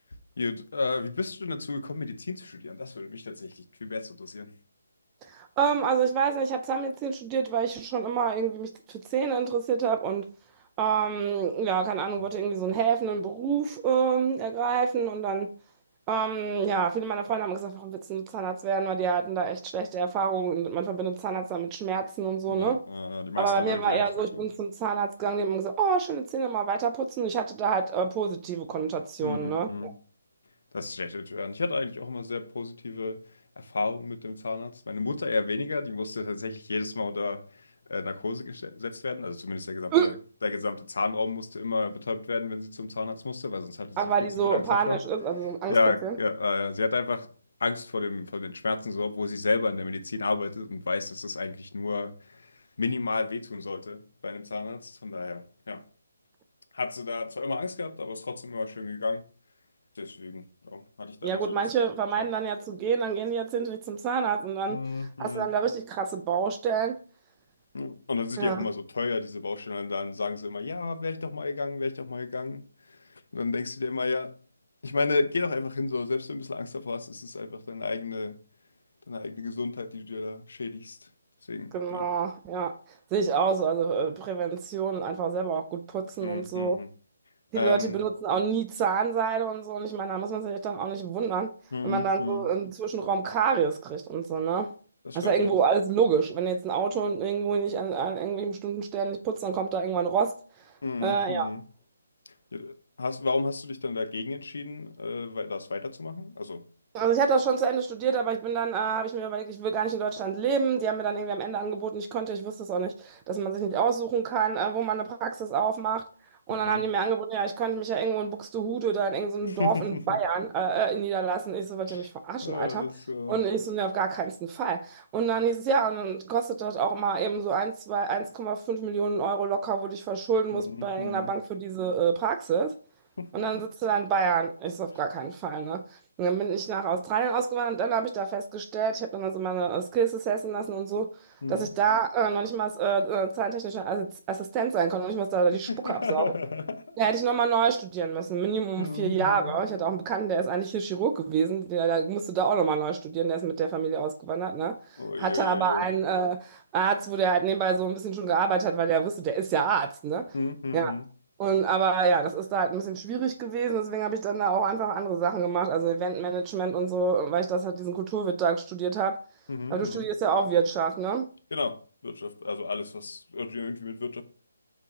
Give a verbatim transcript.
Gut, äh, wie bist du denn dazu gekommen, Medizin zu studieren? Das würde mich tatsächlich viel besser interessieren. Ähm, also ich weiß nicht, ich habe Zahnmedizin studiert, weil ich schon immer irgendwie mich für Zähne interessiert habe und ähm, ja, keine Ahnung, wollte irgendwie so einen helfenden Beruf ähm, ergreifen und dann, ähm, ja, viele meiner Freunde haben gesagt, warum willst du Zahnarzt werden, weil die hatten da echt schlechte Erfahrungen und man verbindet Zahnarzt dann mit Schmerzen und so, ne? Äh, die Aber bei meisten mir war Leute, eher so, ich bin zum Zahnarzt gegangen, die haben gesagt, oh, schöne Zähne, mal weiter putzen. Ich hatte da halt äh, positive Konnotationen, mhm, ne? mhm. Das ist schlecht zu hören. Ich hatte eigentlich auch immer sehr positive Erfahrungen mit dem Zahnarzt. Meine Mutter eher weniger, die musste tatsächlich jedes Mal unter äh, Narkose geste- gesetzt werden. Also zumindest der gesamte, der gesamte Zahnraum musste immer betäubt werden, wenn sie zum Zahnarzt musste, weil sonst hatte sie Ach, weil die so Angst panisch davor. ist, also so ein Ja, Angstpatient. ja äh, sie hat einfach Angst vor dem, vor den Schmerzen, so, obwohl sie selber in der Medizin arbeitet und weiß, dass das eigentlich nur minimal wehtun sollte bei einem Zahnarzt. Von daher, ja, hat sie da zwar immer Angst gehabt, aber ist trotzdem immer schön gegangen. Deswegen, ja, hatte ich da Ja nicht gut, so das manche Problem. vermeiden dann ja zu gehen, dann gehen die jetzt nicht zum Zahnarzt und dann hast du dann Mhm. da richtig krasse Baustellen. Ja. Und dann sind die auch immer Ja. so teuer, diese Baustellen. Dann sagen sie immer, ja, wäre ich doch mal gegangen, wäre ich doch mal gegangen. Und dann denkst du dir immer, ja, ich meine, geh doch einfach hin, so, selbst wenn du ein bisschen Angst davor hast, ist es einfach deine eigene, deine eigene Gesundheit, die du dir da schädigst. Deswegen, ja. Genau, ja. Sehe ich auch so. Also äh, Prävention, einfach selber auch gut putzen und Mhm, so. mhm. Viele Leute Ähm, benutzen auch nie Zahnseide und so. Und ich meine, da muss man sich dann auch nicht wundern, wenn man mhm, dann so mhm. im Zwischenraum Karies kriegt und so, ne? Das Das ist ja stimmt, irgendwo das. alles logisch. Wenn jetzt ein Auto irgendwo nicht an, an irgendwelchen bestimmten Stellen nicht putzt, dann kommt da irgendwann Rost. Mhm, Äh, ja. mhm. Ja, Hast, warum hast du dich dann dagegen entschieden, äh, wei- das weiterzumachen? Also, Also ich hatte das schon zu Ende studiert, aber ich bin dann, äh, habe ich mir überlegt, ich will gar nicht in Deutschland leben. Die haben mir dann irgendwie am Ende angeboten, ich konnte, ich wusste es auch nicht, dass man sich nicht aussuchen kann, äh, wo man eine Praxis aufmacht. Und dann haben die mhm. mir angeboten, ja, ich könnte mich ja irgendwo in Buxtehude oder in irgendeinem Dorf in Bayern äh, äh, niederlassen. Ich so, wollt ihr mich verarschen, Alter? Das, äh, Und ich so, ne, auf gar keinen Fall. Und dann hieß es, ja, und dann kostet das auch mal eben so eins, zwei, eins Komma fünf Millionen Euro locker, wo du dich verschulden musst bei irgendeiner mhm. Bank für diese äh, Praxis. Und dann sitzt du da in Bayern. Ich so, auf gar keinen Fall, ne? Und dann bin ich nach Australien ausgewandert und dann habe ich da festgestellt, ich habe dann also meine äh, Skills assessen lassen und so, dass ich Mhm. da äh, noch nicht mal äh, äh, zahlentechnischer Assi- Assistent sein konnte, noch nicht mal da die Spucke absaugen. Da hätte ich nochmal neu studieren müssen, Minimum vier Jahre. Ich hatte auch einen Bekannten, der ist eigentlich hier Chirurg gewesen, der, der musste da auch nochmal neu studieren, der ist mit der Familie ausgewandert, ne? Hatte aber Uiuiui. einen äh, Arzt, wo der halt nebenbei so ein bisschen schon gearbeitet hat, weil der wusste, der ist ja Arzt, ne? Ja. Mhm. Und aber ja, das ist da halt ein bisschen schwierig gewesen, deswegen habe ich dann da auch einfach andere Sachen gemacht, also Eventmanagement und so, weil ich das halt diesen Kulturwirt da studiert habe. Aber du Mhm. studierst ja auch Wirtschaft, ne? Genau, Wirtschaft, also alles, was irgendwie irgendwie mit Wirtschaft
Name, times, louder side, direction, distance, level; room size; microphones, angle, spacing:
voice 1, 0.4-4.5 22.5-24.0 24.3-24.5 29.2-29.9 30.7-40.1 40.4-45.0 45.7-47.3 47.6-55.8 56.7-59.2 60.0-61.5 62.2-62.3 64.7-65.5 67.7-74.3 74.8-78.4 79.1-81.1 81.5-82.1 86.2-86.9 87.5-88.0 91.7-92.4 95.0-95.5 100.8-101.6 102.5-106.6 116.5-116.8 119.5-120.2 121.9-122.1 122.4-123.4 130.5-131.3 133.2-133.6 141.4-141.7 145.7-147.0 148.8-149.6 155.0-155.9 160.3-161.1 169.5-170.1 171.5-171.8 172.0-174.2, left 3 dB, 60° left, 0.9 m, -32 dB
voice 2, 5.3-10.3 10.8-15.5 16.1-22.8 23.4-29.9 39.9-40.2 44.0-45.8 46.0-46.1 61.2-64.8 65.2-67.0 68.4-68.6 81.7-82.8 83.1-86.8 87.5-91.5 91.8-94.7 95.1-100.4 101.0-101.5 106.9-116.1 116.5-122.8 123.3-132.7 133.3-141.1 141.5-146.3 147.0-160.3 160.7-160.9 161.4-169.2 169.7-171.3, right 6 dB, 15° right, 0.3 m, -27 dB
7.1 x 2.9 x 5.0 m
hypercardioid pair, 170°, 0 cm